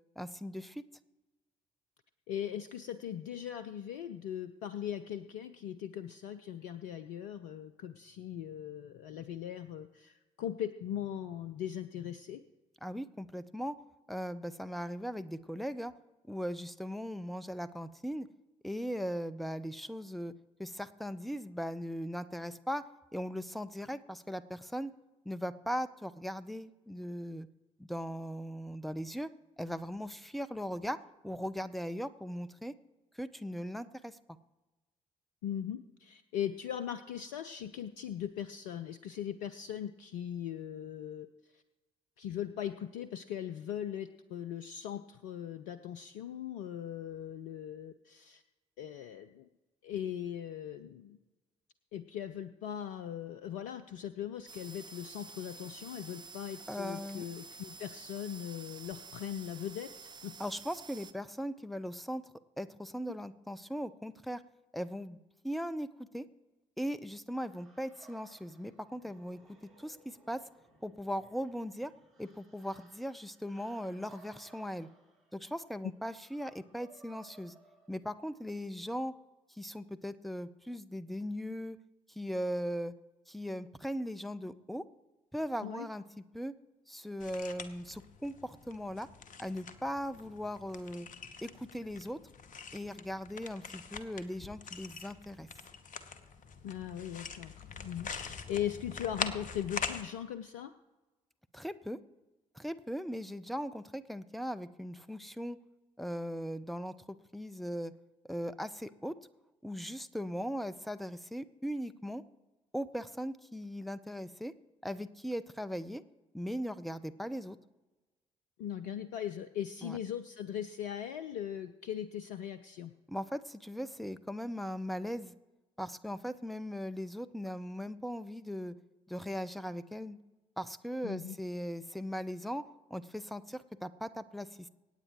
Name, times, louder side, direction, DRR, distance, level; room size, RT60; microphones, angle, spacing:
voice 1, 0.2-0.8 12.8-13.8 14.1-15.9 16.3-18.3 18.6-20.3 20.6-22.9 23.1-24.9 25.2-27.5 27.8-29.3 29.6-32.7 33.1-34.2 56.7-57.2 60.4-62.2 62.6-64.4 64.7-65.2 65.4-66.3 66.8-70.4 70.8-71.9 72.2-74.9 75.3-77.5 77.9-79.1 79.5-81.8 82.1-82.9 83.3-84.8 85.3-86.0 86.3-86.5 86.9-89.1 89.4-91.1 91.4-92.2 92.7-95.5 101.5-102.0 102.5-105.6 106.0-107.9 108.3-109.2 109.6-112.2 112.7-114.5 114.8-116.0 116.3-117.6 119.8-120.0 123.1-125.3 125.8-128.7 129.1-130.2 130.6-132.6 132.9-134.7, equal, ahead, 13 dB, 0.7 m, -39 dB
voice 2, 2.3-12.4 35.4-41.6 42.2-48.4 48.8-49.5 49.8-51.2 51.9-60.3 85.6-85.9 96.6-100.7 118.6-122.9 131.0-131.4, left 10 dB, 65° left, 10 dB, 0.5 m, -39 dB
sound 1, 54.5-61.1, right 4 dB, 25° right, 0.9 m, -50 dB
sound 2, 67.3-78.4, right 2 dB, 75° right, 2.8 m, -62 dB
sound 3, 87.2-100.0, left 6 dB, 45° left, 1.0 m, -44 dB
25.5 x 8.8 x 3.1 m, 1.1 s
figure-of-eight pair, 45°, 18 cm